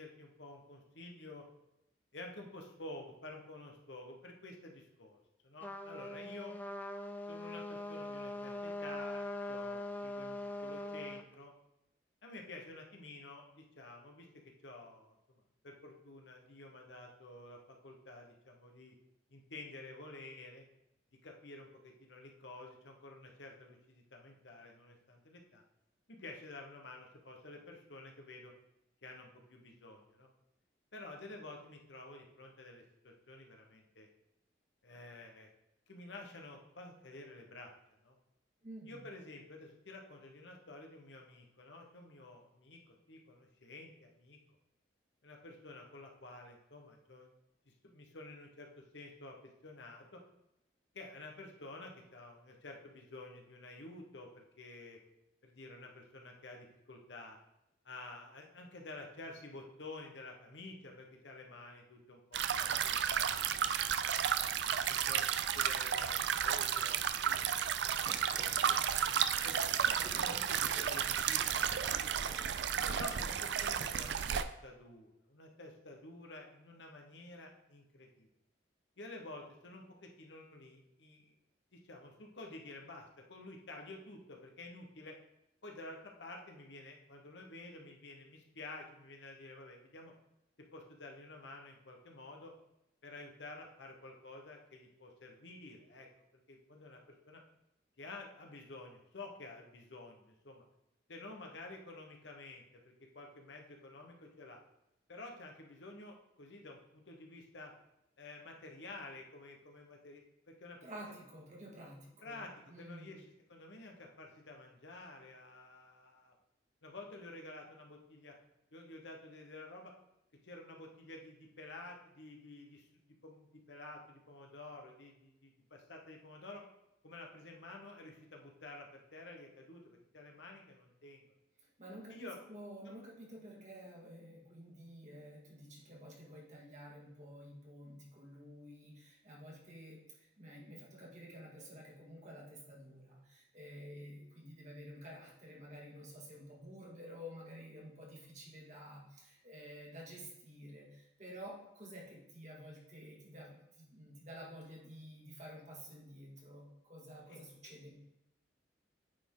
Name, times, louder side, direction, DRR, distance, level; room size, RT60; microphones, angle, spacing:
voice 1, 0.0-1.4 2.1-6.6 7.3-11.5 12.2-14.3 14.6-18.9 19.3-20.6 21.2-25.6 26.1-28.5 29.0-30.3 30.9-34.1 34.8-35.5 35.9-37.7 38.0-38.2 38.9-44.4 45.2-47.3 47.7-49.4 49.6-50.2 50.9-55.0 55.4-57.4 57.8-64.2 64.9-65.3 65.5-68.8 69.4-69.6 70.0-72.2 72.8-78.3 79.0-81.3 81.7-85.2 85.6-90.1 90.7-92.5 93.0-96.1 96.5-97.4 98.0-100.6 101.1-104.6 105.1-107.7 108.2-110.2 110.5-111.1 112.2-116.4 116.8-118.3 118.7-119.9 120.4-126.6 127.0-131.3 132.1-132.4 157.3-157.4, left 2 dB, 80° left, 2 dB, 1.1 m, -51 dB
Trumpet, 5.6-11.2, left 1 dB, 10° left, 0.3 m, -42 dB
voice 2, 38.6-39.0 110.8-112.4 112.7-113.2 131.8-157.9, equal, 40° right, -3 dB, 1.9 m, -51 dB
Water Trickle, 62.3-74.4, right 8 dB, 70° right, 0.4 m, -33 dB
sound 1, 67.8-74.2, right 1 dB, 20° right, 1.1 m, -55 dB
9.0 x 4.3 x 3.8 m, 0.86 s
head